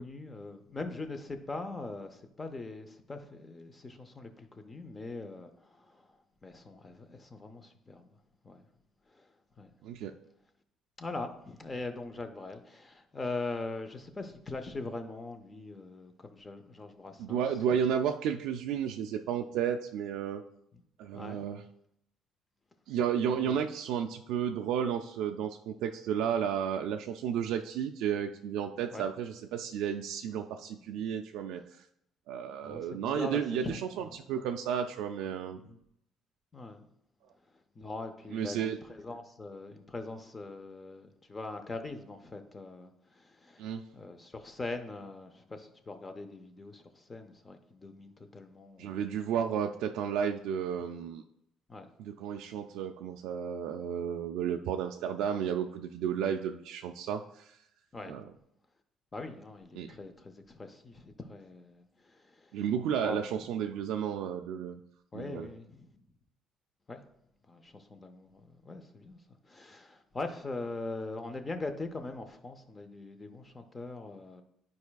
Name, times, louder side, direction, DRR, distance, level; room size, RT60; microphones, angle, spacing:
voice 1, 0.0-8.1 8.4-8.7 9.1-10.0 11.0-17.5 20.7-20.8 21.1-21.5 23.4-23.6 28.9-29.1 32.6-34.4 35.5-35.8 36.5-36.9 37.8-49.0 51.7-51.9 57.9-58.2 59.1-62.6 63.0-63.2 64.0-64.1 65.1-65.9 66.9-67.0 67.5-69.2 69.4-74.4, left 3 dB, 15° left, 8 dB, 0.5 m, -42 dB
voice 2, 9.8-10.1 17.2-20.4 21.0-21.6 22.9-31.6 32.3-33.8 34.3-35.6 38.3-38.8 43.6-43.8 48.8-51.2 52.0-57.5 58.1-58.2 59.8-59.9 62.5-64.8 65.1-65.5, right 8 dB, 90° right, 4 dB, 0.3 m, -32 dB
10.5 x 4.8 x 2.3 m, 0.74 s
cardioid pair, 170°, 0 cm